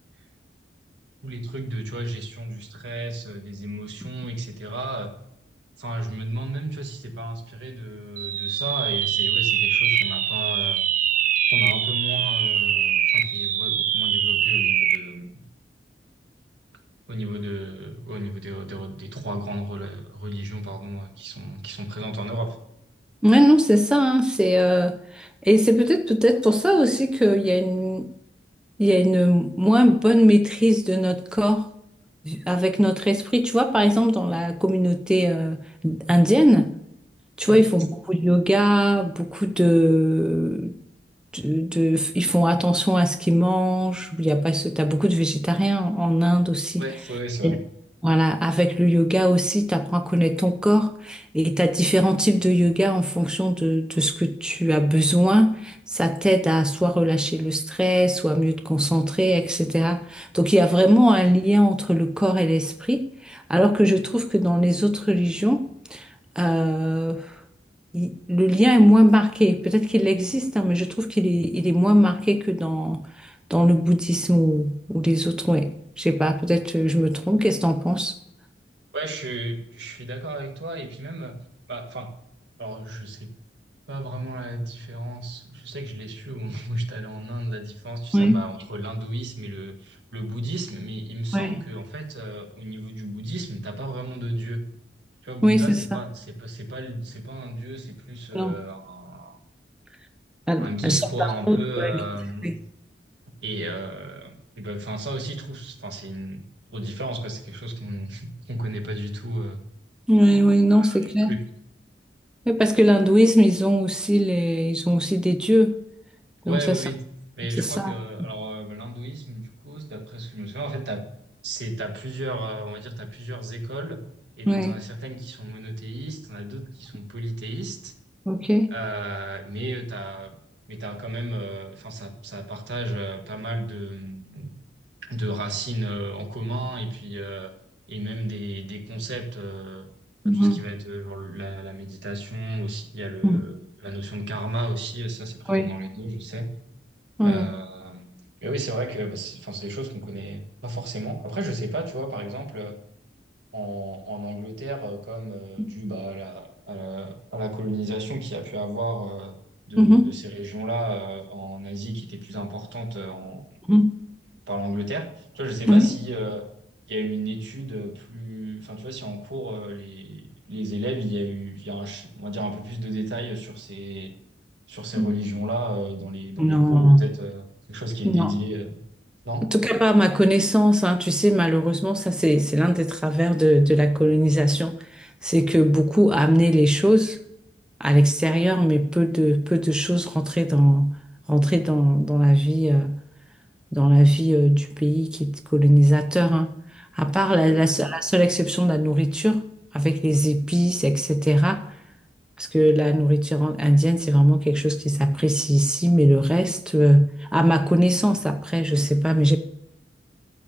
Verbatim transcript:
Tous les trucs de, tu vois, gestion du stress, euh, des émotions, et cetera. Enfin, je me demande même, tu vois, si c'est pas inspiré de, de ça. Et c'est ouais, c'est quelque chose qu'on n'a pas, euh, qu'on a un peu moins, euh, enfin, qui est ouais, beaucoup moins développé au niveau de, au niveau de, au niveau des, des- des trois grandes rela- religions, pardon, euh, qui sont, qui sont présentes en Europe. Ouais, non, c'est ça, hein, c'est, euh, et c'est peut-être peut-être pour ça aussi qu'il y a une, il y a une moins bonne maîtrise de notre corps avec notre esprit. Tu vois, par exemple, dans la communauté euh, indienne, tu vois, ils font beaucoup de yoga, beaucoup de, de, de- ils font attention à ce qu'ils mangent. Il y a pas, ce- t'as beaucoup de végétariens en Inde aussi. Ouais, ouais, ouais, c'est vrai. Et voilà, avec le yoga aussi, tu apprends à connaître ton corps et tu as différents types de yoga en fonction de, de ce que tu as besoin. Ça t'aide à soit relâcher le stress, soit mieux te concentrer, et cetera. Donc il y a vraiment un lien entre le corps et l'esprit, alors que je trouve que dans les autres religions, euh, il- le lien est moins marqué. Peut-être qu'il existe, hein, mais je trouve qu'il est, il est moins marqué que dans, dans le bouddhisme ou, ou les autres. Ouais. Je sais pas, peut-être que je me trompe. Qu'est-ce que t'en penses? Ouais, je suis, je suis d'accord avec toi. Et puis même, euh, bah, enfin, alors je sais pas vraiment la différence. Je sais que je l'ai su au moment où j'étais allé en Inde, la différence, tu sais, Oui. bah, entre l'hindouisme et le, le bouddhisme. Mais il me semble Ouais. qu'en fait, euh, au niveau du bouddhisme, t'as pas vraiment de dieu. Tu vois, Oui, Bouddha, c'est c'est ça. pas, c'est pas, c'est pas, c'est pas un dieu, c'est plus Non. euh, un, un Alors, elles guide, sont quoi, par un peu. contre, ouais, euh, oui. et euh, et bah, enfin, ça aussi, je trouve, enfin, c'est une grosse différence, quoi. C'est quelque chose qu'on qu'on connaît pas du tout. euh, Oui, oui, non, c'est clair. que- Oui, parce que l'hindouisme, ils ont aussi les, ils ont aussi des dieux. Donc Ouais, ça, oui, ça, oui. Mais c'est je crois que ça. alors euh, l'hindouisme, du coup, c'est d'après ce que je me souviens, en fait, t'as, c'est, t'as plusieurs, euh, on va dire, t'as plusieurs écoles, et donc t'en as Oui. certaines qui sont monothéistes, t'en as d'autres qui sont polythéistes, Ok. euh, mais euh, t'as, mais t'as quand même, euh, enfin, ça, ça partage euh, pas mal de, de racines euh, en commun, et puis euh, et même des, des concepts, euh, tout ce qui Mhm. va être euh, genre la, la méditation aussi, il y a Mhm. le, la notion de karma aussi, ça c'est présent dans Oui. les deux, je sais. Oui. Euh, mais oui, c'est vrai que bah, c'est enfin, c'est des choses qu'on connaît pas forcément. Après, je sais pas, tu vois, par exemple, euh, en, en Angleterre, euh, comme euh, dû bah, à la, à la- à la colonisation qu'il y a pu avoir euh, de, de Mhm. ces régions-là euh, en Asie qui étaient plus importantes euh, en, Mhm. par l'Angleterre. Tu vois, je sais pas Oui. si euh, il y a eu une étude plus, enfin, tu vois, si en cours euh, les, les élèves, il y a eu, il y a un ch- on va dire un peu plus de détails sur ces, sur ces religions-là euh, dans les, dans les cours, ou Non. peut-être euh, quelque chose qui est Non. dédié. euh, En tout Non? cas, pas à ma connaissance, hein. Tu sais, malheureusement, ça, c'est, c'est l'un des travers de, de la colonisation. C'est que beaucoup amenaient les choses à l'extérieur, mais peu de, peu de choses rentraient dans, rentraient dans, dans la vie, euh, dans la vie, euh, du pays qui est colonisateur, hein. À part la, la seule, la seule exception de la nourriture, avec les épices, et cetera. Parce que la nourriture indienne, c'est vraiment quelque chose qui s'apprécie ici, mais le reste, euh, à ma connaissance, après, je sais pas, mais j'ai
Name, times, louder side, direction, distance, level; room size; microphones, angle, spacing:
voice 1, 1.2-5.1 5.8-10.8 11.5-15.4 17.1-22.6 37.4-37.7 46.8-47.6 78.9-81.4 81.7-82.1 82.6-83.3 83.9-94.6 95.2-99.4 100.6-102.5 103.3-106.4 106.7-109.6 110.7-111.0 111.3-111.4 116.5-117.0 117.4-121.1 121.4-124.0 124.4-127.9 128.7-130.4 130.7-134.5 135.0-137.5 137.9-139.9 140.2-146.5 147.2-148.1 148.4-152.8 153.5-159.4 159.7-163.4 164.5-165.1 165.3-166.5 166.9-174.1 174.7-177.4 177.7-178.8 179.2-179.5 197.4-197.6, right 1 dB, 75° right, 1.8 m, -33 dB
sound 1, 8.2-15.1, right 10 dB, 50° right, 0.4 m, -23 dB
voice 2, 23.2-28.1 28.8-31.7 32.2-36.7 37.4-40.7 41.3-46.8 47.4-47.6 48.0-66.1 66.4-67.3 67.9-78.2 88.1-88.4 91.3-91.6 95.4-96.0 98.3-98.6 100.5-101.0 101.5-102.0 102.4-102.5 110.1-111.4 112.5-115.7 116.4-116.8 117.6-117.9 118.2-118.3 124.5-124.8 128.3-128.7 140.2-140.6 143.2-143.4 145.5-145.7 147.2-147.5 159.8-160.1 163.7-164.0 165.6-165.9 175.0-175.1 176.4-177.0 178.0-178.3 179.5-187.2 187.8-190.9 191.3-193.0 193.7-196.5 197.0-199.5 199.7-201.7 202.4-209.4, equal, 5° right, 0.6 m, -20 dB
13.5 x 4.5 x 8.5 m
head